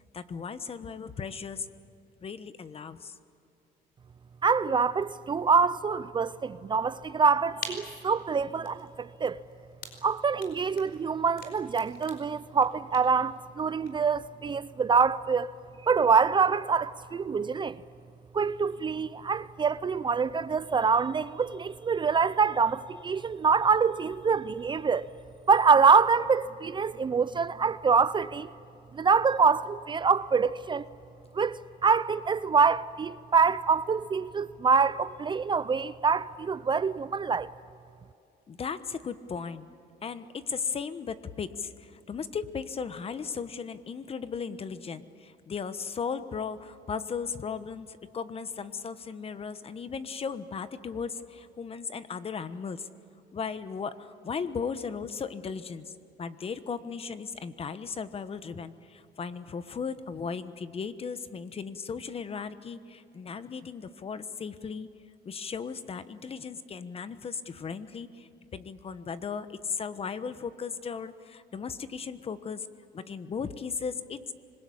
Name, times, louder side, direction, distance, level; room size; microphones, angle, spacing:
voice 1, 0.1-1.7 2.2-3.2 38.5-39.7 40.0-52.9 53.3-64.9 65.2-72.7 72.9-74.3, left 6 dB, 35° left, 1.2 m, -36 dB
voice 2, 4.4-9.4 10.0-15.5 15.8-17.8 18.3-25.1 25.5-28.5 28.9-30.9 31.3-37.5, right 5 dB, 30° right, 0.5 m, -25 dB
Bonfire (raw recording), 7.2-14.2, left 5 dB, 65° left, 5.0 m, -47 dB
26.0 x 21.5 x 8.6 m
cardioid pair, 110°, 17 cm